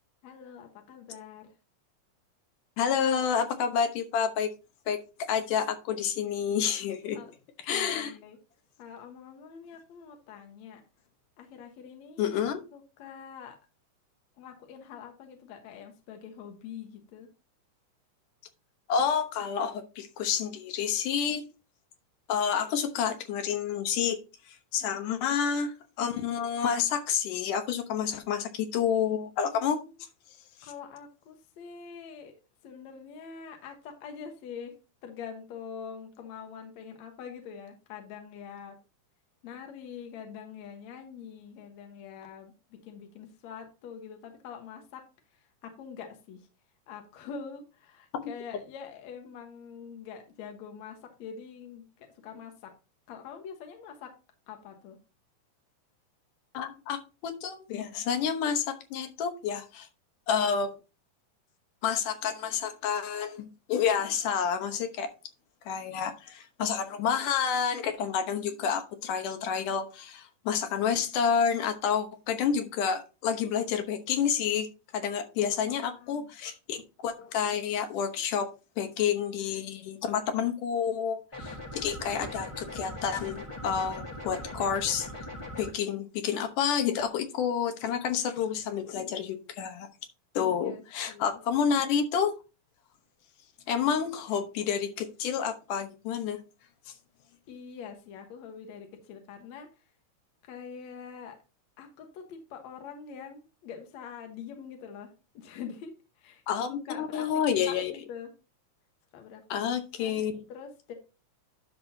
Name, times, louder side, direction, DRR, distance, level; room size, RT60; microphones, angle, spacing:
voice 1, 0.2-1.5 7.1-7.3 7.6-8.4 8.8-10.8 11.4-12.4 12.7-13.6 14.4-17.3 24.8-25.4 29.8-29.9 30.6-32.3 32.6-34.7 35.0-38.8 39.4-45.0 45.3-46.5 46.9-52.7 53.1-54.1 54.5-55.0 68.3-68.7 75.6-76.3 90.4-91.4 97.5-99.7 100.4-101.4 101.8-105.9 106.2-106.4 106.9-108.3 109.1-109.6 110.0-110.2 110.5-110.9, left 7 dB, 65° left, 4 dB, 2.4 m, -45 dB
voice 2, 2.8-4.5 4.9-7.2 7.7-8.1 12.2-12.6 18.9-21.4 22.3-24.2 24.5-29.8 30.6-30.7 48.1-48.2 56.5-59.9 60.3-60.7 61.8-65.1 65.7-74.7 74.9-78.5 78.8-85.1 85.6-89.9 90.4-92.3 93.7-96.4 96.9-97.0 106.5-107.9 109.5-110.4, left 7 dB, 80° left, 7 dB, 2.6 m, -29 dB
sound 1, 81.3-85.7, left 1 dB, 40° left, 0.4 m, -40 dB
10.5 x 6.1 x 2.7 m, 0.30 s
omnidirectional pair, 3.6 m